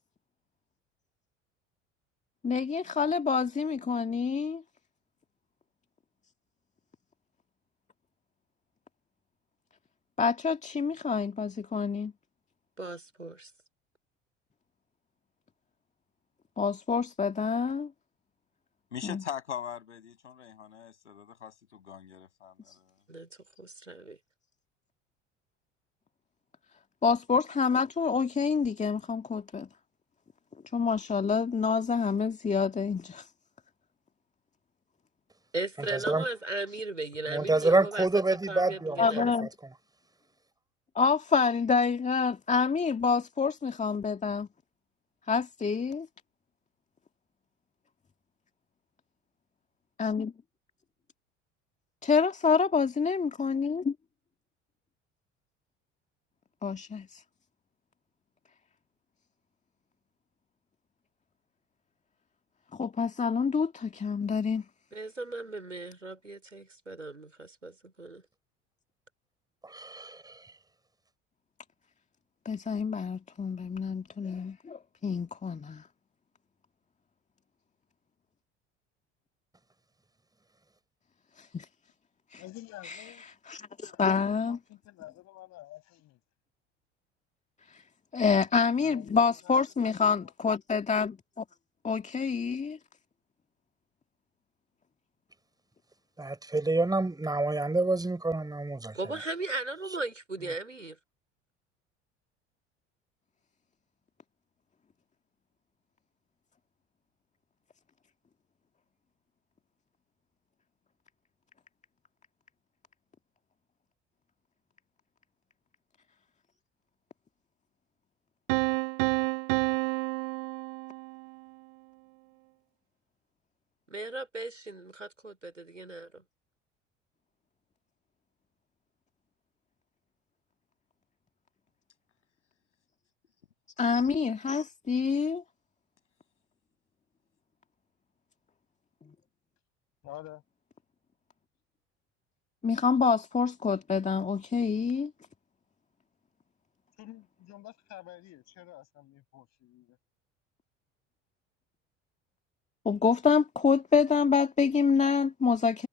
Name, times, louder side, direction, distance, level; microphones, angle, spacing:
voice 1, 2.4-4.6 10.2-12.1 16.6-17.9 19.0-19.2 22.7-22.8 27.0-29.7 30.7-33.3 39.0-39.5 41.0-44.5 45.3-46.1 50.0-50.3 52.0-53.9 56.6-57.2 62.7-64.6 72.5-75.8 81.4-81.7 82.3-82.4 82.8-83.0 83.5-84.6 87.7-87.8 88.1-91.4 91.8-92.8 133.8-135.4 142.6-145.1 152.9-155.9, left 5 dB, 20° left, 2.0 m, -27 dB
voice 2, 12.8-13.5 23.1-23.3 23.6-24.2 35.5-39.2 64.9-68.2 98.9-101.0 123.9-126.2, right 2 dB, 85° right, 5.9 m, -37 dB
voice 3, 18.9-23.0 133.8-133.9, left 8 dB, 75° left, 7.7 m, -41 dB
voice 4, 35.9-36.2 37.3-39.3 69.6-70.4 96.2-99.0, right 2 dB, 10° right, 5.7 m, -28 dB
voice 5, 82.4-83.2 83.8-86.2 88.6-90.3 140.0-140.4 147.0-150.0, left 16 dB, 50° left, 7.5 m, -49 dB
Piano, 118.5-121.4, right 26 dB, 55° right, 0.6 m, -29 dB
figure-of-eight pair, 65°, 36 cm